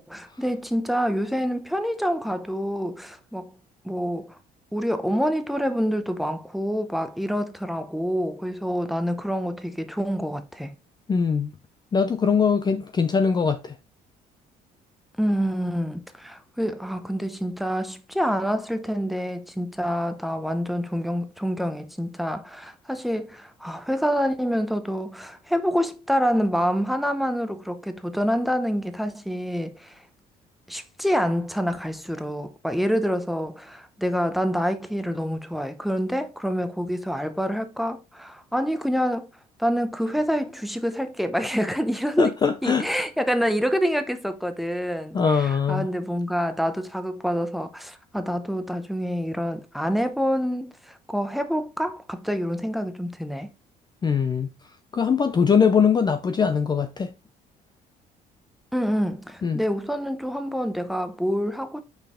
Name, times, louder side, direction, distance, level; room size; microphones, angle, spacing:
voice 1, 0.0-3.5 3.8-4.4 4.7-10.7 15.2-30.0 30.7-39.3 39.6-42.3 42.6-53.5 58.7-61.8, equal, ahead, 0.8 m, -27 dB
voice 2, 11.1-11.5 11.9-13.7 42.2-42.9 45.1-45.9 54.0-54.5 54.9-57.1 59.4-59.6, left 6 dB, 25° left, 0.5 m, -21 dB
5.6 x 4.5 x 3.7 m
cardioid pair, 110°, 17 cm